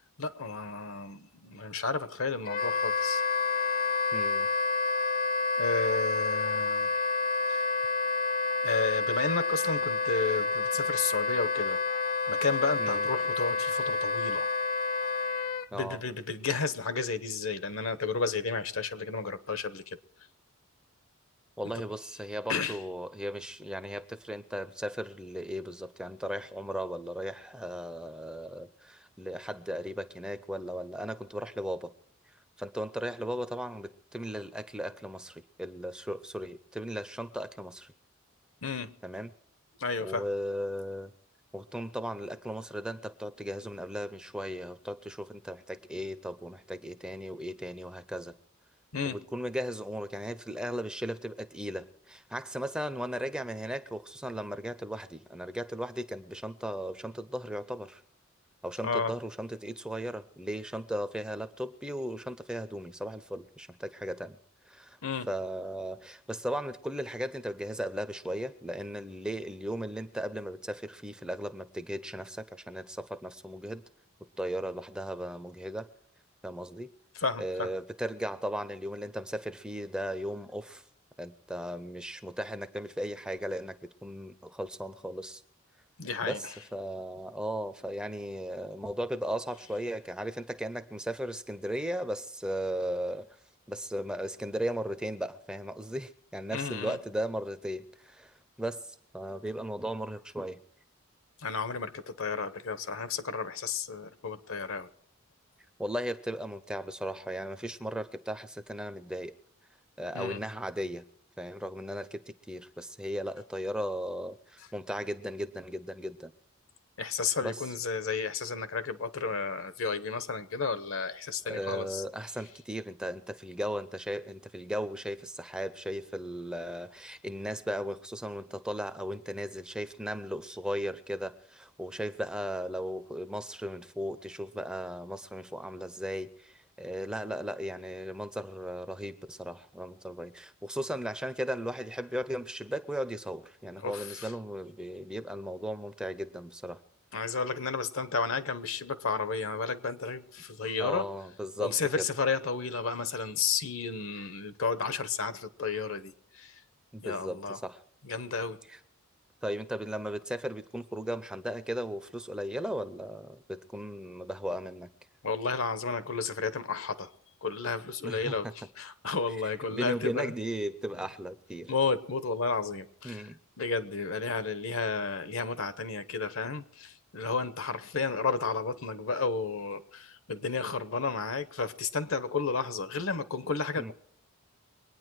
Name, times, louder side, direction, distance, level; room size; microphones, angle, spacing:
voice 1, 0.2-3.2 5.6-7.0 7.5-7.6 8.6-11.8 12.3-14.5 15.7-20.0 22.5-22.8 38.6-38.9 39.8-40.3 48.9-49.2 58.8-59.1 65.0-65.3 77.2-77.7 86.0-86.5 96.5-97.0 101.4-104.9 110.1-110.4 117.0-122.0 143.8-144.3 147.1-151.1 151.6-156.5 157.0-157.6 158.1-158.6 165.2-167.1 167.4-168.5 168.8-170.3 171.7-173.2 173.6-183.9, left 4 dB, 70° left, 0.9 m, -32 dB
Wind instrument woodwind instrument, 2.4-15.6, left 4 dB, 40° left, 0.6 m, -29 dB
voice 2, 4.1-4.5 12.8-13.1 15.7-16.0 21.6-31.9 32.6-37.9 39.0-39.3 40.0-41.1 41.5-48.4 49.0-58.0 58.6-64.4 64.7-65.0 65.3-73.8 74.4-75.9 76.4-76.9 77.4-80.8 81.2-85.4 86.2-93.3 93.7-100.6 105.8-109.4 110.0-111.0 111.4-116.3 117.4-117.6 121.5-146.8 150.8-152.1 156.9-157.8 158.7-158.8 159.4-164.9 168.0-168.4 169.7-171.7 173.0-173.4 183.8-183.9, equal, 5° right, 0.5 m, -36 dB
23.0 x 9.5 x 4.7 m
head